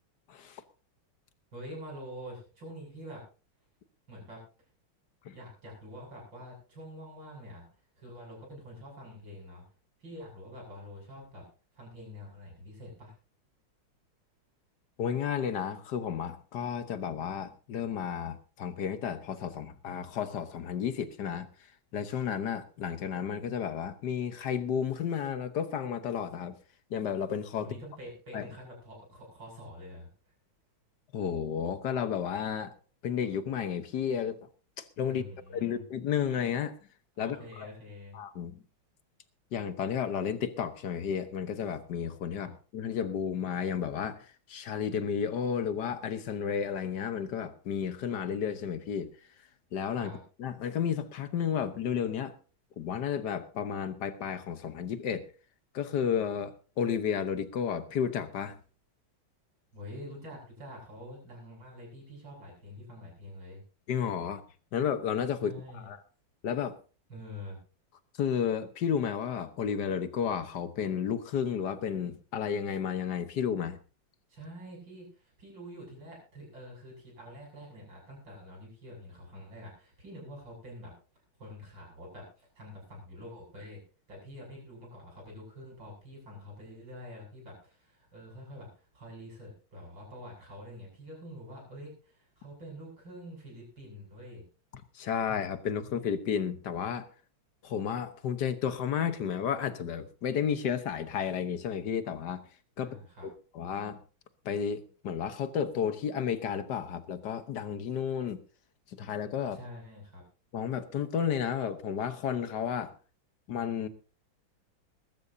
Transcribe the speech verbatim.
เฮ้ยมาโลช่วงนี้พี่แบบเหมือนแบบอยากอยากรู้ว่าแบบว่าช่วงว่างๆเนี่ยคือวาโลก็เป็นคนชอบฟังเพลงเนาะพี่อยากรู้ว่าแบบวาโลชอบแบบฟังเพลงแนวไหนเป็นพิเศษปะโอ้ยง่ายเลยนะคือผมอ่ะก็จะแบบว่าเริ่มมาฟังเพลงตั้งแต่พศสองอ่าคศสองพันยี่สิบใช่ไหมและช่วงนั้นอ่ะหลังจากนั้นมันก็จะแบบว่ามีใครบูมขึ้นมาแล้วก็ฟังมาตลอดอะครับอย่างแบบเราเป็นคอติ๊กต็อกโหนี่ก็เป๊ะไปเป๊ะถึงขั้นแบบพอคอคอสอเลยอะโหก็เราแบบว่าเป็นเด็กยุคใหม่ไงพี่ลงอืดินกับไปลึกนิดมนึงอะไรเงี้ยแล้วแบบ โอเคโอเคอย่างตอนที่แบบเราเล่น TikTok ใช่ไหมพี่มันก็จะแบบมีคนที่แบบค่อนข้างที่จะบูมมาอย่างแบบว่าชาลีเดมิโอหรือว่าอดิสันเรย์อะไรเงี้ยมันก็แบบมีขึ้นมาเรื่อยๆใช่ไหมพี่แล้วหลังจากครับนั้นมันก็มีสักพักหนึ่งแบบเร็วๆเนี้ยผมว่าน่าจะแบบประมาณปลายๆของสองพันยี่สิบเอ็ดก็คือโอลิเวียโรดิโกอ่ะพี่รู้จักปะ เฮ้ยรู้จักรู้จักเขาดังมากเลยพี่พี่ชอบหลายเพลงพี่ฟังหลายเพลงเลยจริงเหรองั้นแบบเราน่าจะคุใช่ยกันมาแล้วแบบเออคือพี่รู้ไหมว่าโอลิเวียโรดิโกอ่ะเขาเป็นลูกครึ่งหรือว่าเป็นอะไรยังไงมายังไงพี่รู้ไหม ใช่พี่พี่รู้อยู่ทีแรกคือเออคือทีเอาแรกแรกเลยนะตั้งแต่ตอนที่พี่เห็นเขาครั้งแรกอะพี่นึกว่าเขาเป็นแบบคนขาวแบบทางแบบฝั่งยุโรปไปแต่พี่ยังไม่รู้มาก่อนว่าเขาเป็นลูกครึ่งพอพี่ฟังเขาไปเรื่อยๆอะพี่แบบเออค่อยๆแบบคอยรีเสิร์ชแบบว่าประวัติเขาอะไรเงี้ยพี่ก็เพิ่งรู้ว่าเอ้ยเขาเป็นลูกครึ่งฟิลิปปินส์เว้ยใช่ครับเป็นลูกครึ่งฟิลิปปินส์แต่ว่าผมว่าภูมิใจในตัวเขามากถึงแม้ว่าอาจจะแบบไม่ได้มีเชื้อสายไทยอะไรอย่างงี้ใช่ไหมพี่แต่ว่าก็อ่าเป็นครับแบบว่าไปเหมือนว่าเขาเติบโตที่อเมริกาหรือเปล่าครับแล้วก็ดังที่นู่นสุดท้ายแล้วก็ใช่ครับร้องแบบต้นๆเลยนะแบบผมว่าคอนเขาอะมัน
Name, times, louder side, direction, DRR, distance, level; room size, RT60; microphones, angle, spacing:
voice 1, 0.3-0.6 5.2-5.3 15.0-21.5 21.9-26.5 26.9-27.7 28.3-28.5 31.1-32.7 33.0-34.4 34.8-35.2 35.5-36.7 37.2-37.7 38.1-38.6 39.5-44.2 44.5-49.1 49.7-50.1 50.4-52.3 52.8-55.2 55.7-58.5 63.9-64.4 64.7-65.5 65.9-66.0 66.4-66.7 68.2-73.8 94.9-97.1 97.6-102.4 102.8-103.0 103.5-104.0 104.4-108.4 109.0-109.6 110.5-112.9 113.5-113.9, left 8 dB, 60° left, 11 dB, 1.6 m, -32 dB
voice 2, 1.5-3.2 4.1-4.4 5.3-7.7 8.0-9.7 10.0-11.4 11.7-13.1 27.6-30.1 35.1-35.8 37.2-38.2 42.3-42.5 50.0-50.2 59.7-63.6 65.4-65.9 67.1-67.6 74.3-80.9 81.4-83.8 84.1-94.4 102.8-103.3 109.5-110.2, equal, 65° right, -1 dB, 7.9 m, -46 dB
21.5 x 12.5 x 2.7 m, 0.36 s
omnidirectional pair, 2.2 m